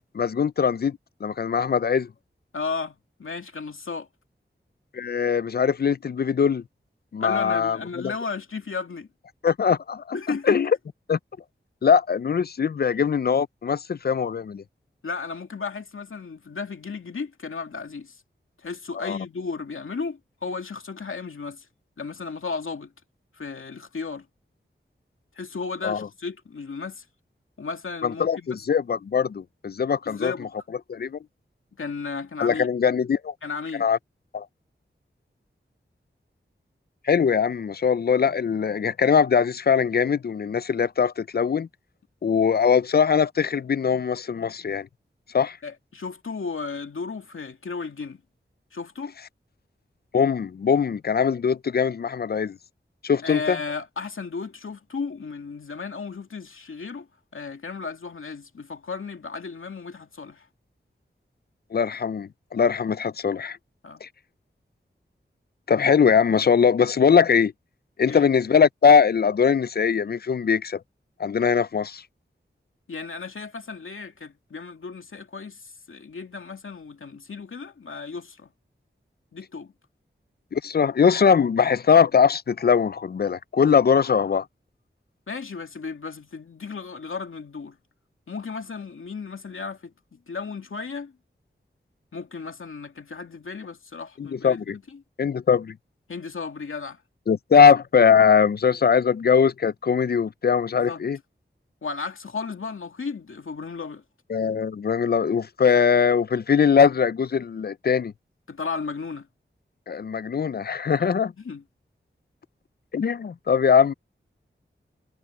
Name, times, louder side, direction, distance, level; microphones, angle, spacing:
voice 1, 0.1-2.1 4.9-6.6 7.1-8.1 9.4-10.2 10.5-10.7 11.1-11.2 11.8-14.6 19.0-19.2 25.8-26.1 28.0-30.5 30.9-31.2 32.4-33.3 33.8-34.0 34.3-34.5 37.0-41.7 42.2-44.9 45.3-45.6 50.1-52.6 53.0-53.6 61.7-63.6 64.0-64.1 65.7-67.5 68.0-70.8 71.2-72.0 80.5-84.5 94.2-94.8 95.2-95.8 97.3-101.2 104.3-108.1 109.9-111.3 112.9-113.9, left 6 dB, 50° left, 0.4 m, -21 dB
voice 2, 2.5-4.1 7.2-9.1 10.1-10.6 15.0-18.2 18.6-21.7 22.0-22.9 23.3-24.3 25.4-27.1 27.6-28.6 30.1-30.5 31.7-32.7 33.4-33.9 45.6-48.2 48.7-49.1 53.2-57.1 57.3-60.5 63.8-64.0 68.1-68.3 72.9-78.5 79.3-79.7 85.3-87.8 88.3-91.1 92.1-95.0 96.1-97.0 100.7-101.0 101.8-104.0 108.5-109.3 111.0-111.1 111.4-111.6, left 4 dB, 90° left, 2.3 m, -34 dB
wide cardioid pair, 55°, 20 cm